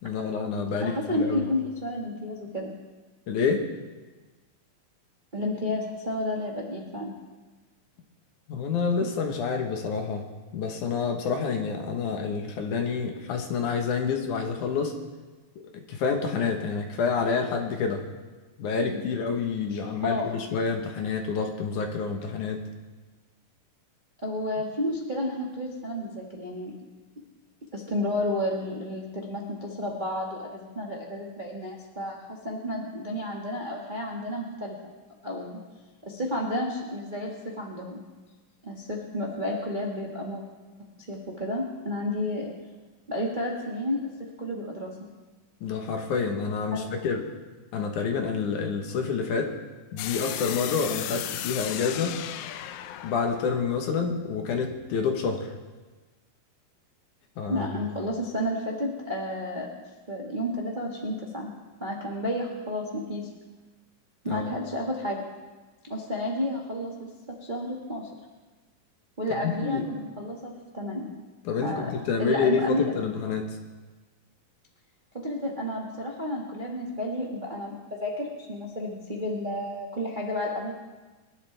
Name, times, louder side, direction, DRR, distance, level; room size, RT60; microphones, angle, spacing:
voice 1, 0.0-1.5 3.3-3.7 8.5-10.2 10.5-15.0 15.6-18.0 18.6-22.6 45.6-47.3 47.7-49.5 49.9-52.2 53.0-55.5 57.4-57.7 64.3-64.4 69.4-69.8 71.5-73.6, left 5 dB, 65° left, 3 dB, 2.5 m, -28 dB
voice 2, 0.8-2.7 5.3-7.2 18.8-19.0 19.7-20.3 24.2-26.7 27.7-34.8 35.2-35.6 36.0-38.0 38.6-40.4 41.0-42.5 43.1-44.9 46.7-46.8 57.5-59.7 60.1-61.5 61.8-63.3 64.2-65.2 65.8-68.1 69.2-71.1 71.6-71.9 72.2-73.1 75.1-80.7, left 1 dB, 35° right, -3 dB, 0.7 m, -31 dB
sound 1, 50.0-54.8, left 11 dB, 90° left, 1.6 m, -36 dB
23.5 x 12.0 x 3.4 m, 1.3 s
omnidirectional pair, 4.1 m